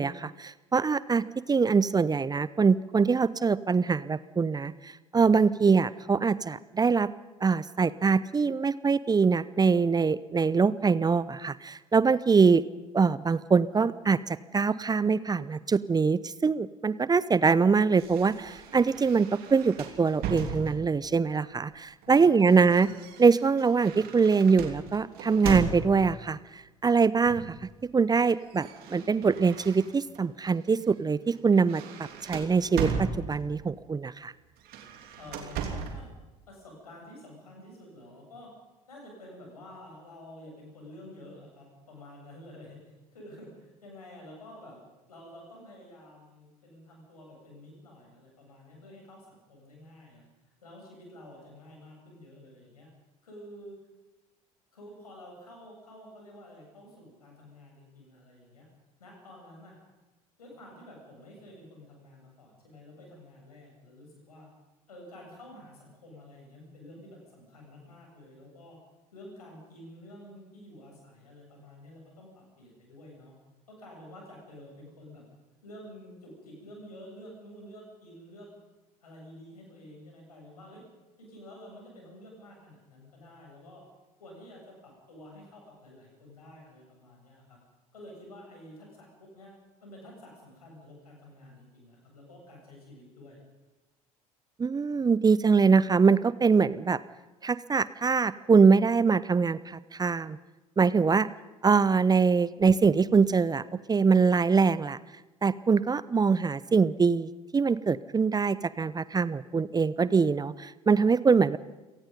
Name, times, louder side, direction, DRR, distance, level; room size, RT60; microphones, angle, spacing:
voice 1, 0.0-7.1 7.4-12.6 12.9-22.9 23.2-31.8 32.2-34.3 94.6-97.0 97.4-100.4 100.8-101.3 101.6-105.0 105.4-111.6, right 5 dB, 20° right, 18 dB, 0.8 m, -23 dB
sound 1, 18.0-21.1 22.0-26.2 27.2-27.6 27.9-30.2 30.7-30.9 31.3-33.7 34.6-36.1, right 6 dB, 55° right, 3.3 m, -37 dB
voice 2, 22.1-22.8 35.2-36.1 36.5-38.5 38.9-44.8 45.1-52.9 53.2-53.8 54.7-58.7 59.0-59.8 60.4-64.5 64.9-68.8 69.1-73.3 73.7-75.2 75.6-78.5 79.0-80.8 81.2-83.8 84.2-87.6 87.9-89.5 89.8-93.4, left 1 dB, 80° left, 0 dB, 7.9 m, -49 dB
29.0 x 18.0 x 5.4 m, 1.1 s
figure-of-eight pair, 60°, 19 cm